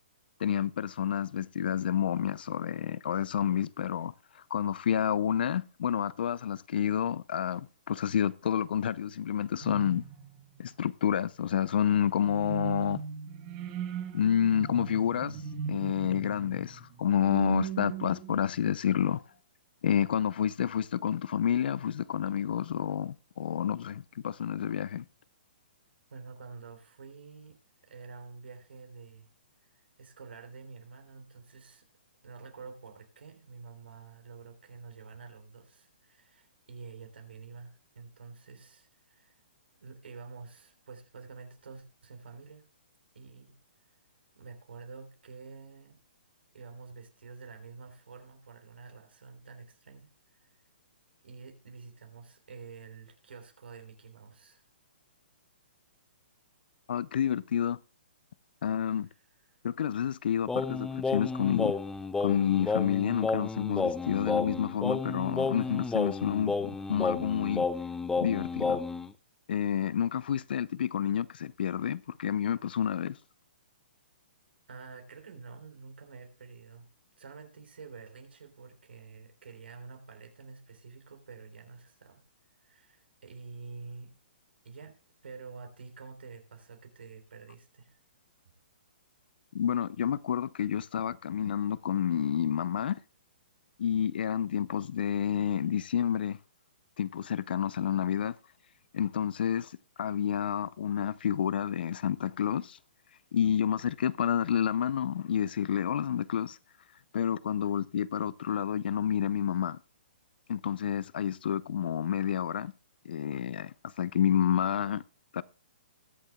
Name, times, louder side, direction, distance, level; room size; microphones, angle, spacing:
voice 1, 0.4-4.1 4.5-10.0 10.6-13.0 14.1-19.2 19.8-25.0 56.9-57.8 58.6-59.1 59.6-61.8 62.2-67.7 68.2-68.8 69.5-73.2 89.5-93.0 93.8-96.4 97.0-98.4 98.9-99.7 100.0-102.8 103.3-106.6 107.1-109.8 110.5-112.7 113.0-115.0 115.3-115.4, left 9 dB, 65° left, 0.6 m, -29 dB
sound 1, 9.6-10.7 12.3-18.8, right 7 dB, 30° right, 1.7 m, -38 dB
voice 2, 26.1-27.6 27.8-29.3 29.6-31.9 32.2-39.4 39.8-42.7 43.2-43.6 44.4-46.0 46.5-50.6 51.2-54.6 59.0-59.2 59.5-59.6 64.3-64.4 74.7-76.9 77.2-82.2 82.6-84.2 84.6-84.9 85.2-88.0, right 4 dB, 80° right, 3.5 m, -48 dB
Singing, 60.5-69.1, left 4 dB, 5° left, 0.5 m, -31 dB
21.0 x 7.3 x 2.3 m
hypercardioid pair, 145°, 6 cm